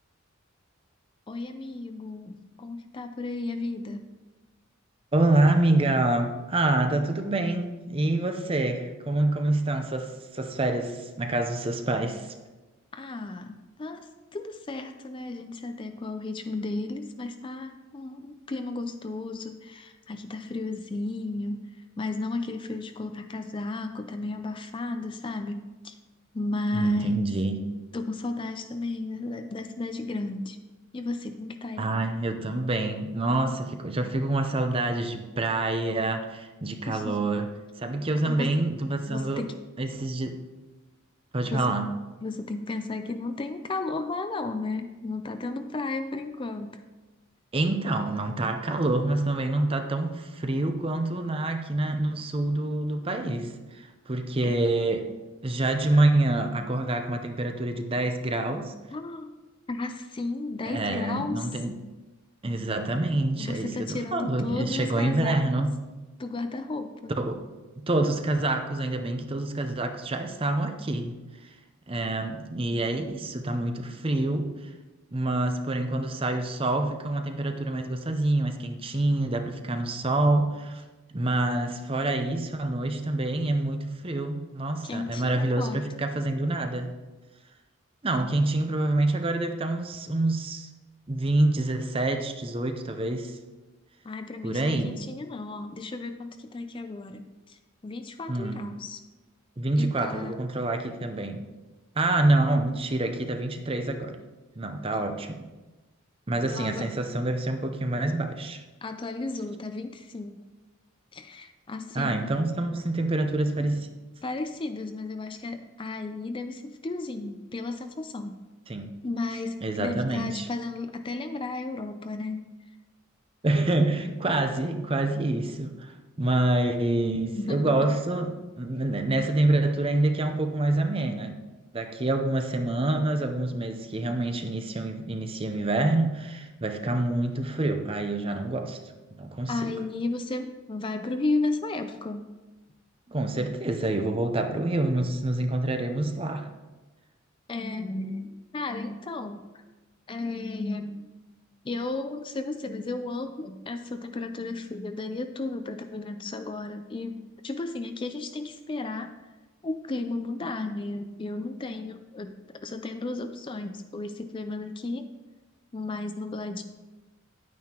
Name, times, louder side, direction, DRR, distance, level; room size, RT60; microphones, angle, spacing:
voice 1, 1.3-4.1 12.9-25.9 26.3-27.1 27.9-30.6 30.9-31.9 36.9-37.2 38.2-38.6 39.1-39.6 41.4-41.8 42.2-46.8 54.4-54.7 55.9-56.1 58.9-59.3 59.7-61.5 63.4-65.7 66.2-67.2 68.7-68.8 84.8-85.8 94.0-99.0 99.8-100.3 104.9-105.1 106.4-106.9 108.8-110.4 111.1-112.3 114.2-118.4 119.0-122.5 127.3-127.9 139.5-142.3 147.5-149.4 150.1-151.1 151.6-159.1 159.6-165.1 165.7-166.6, left 2 dB, 25° left, 8 dB, 0.4 m, -34 dB
voice 2, 5.1-12.4 26.7-27.6 31.8-37.5 37.8-39.5 39.8-40.4 41.3-41.9 47.5-55.1 55.4-58.7 60.7-61.8 62.4-65.8 67.2-67.4 67.8-71.2 71.9-74.7 75.1-80.8 81.1-86.9 88.0-90.7 91.1-93.4 94.4-95.0 98.3-98.6 99.6-101.5 102.0-104.2 104.6-105.5 106.3-108.6 111.9-113.9 118.7-118.9 119.6-120.5 123.4-131.4 131.7-138.8 139.2-139.7 143.1-146.5, right 2 dB, 25° right, 6 dB, 0.7 m, -27 dB
10.5 x 9.3 x 2.9 m, 1.2 s
head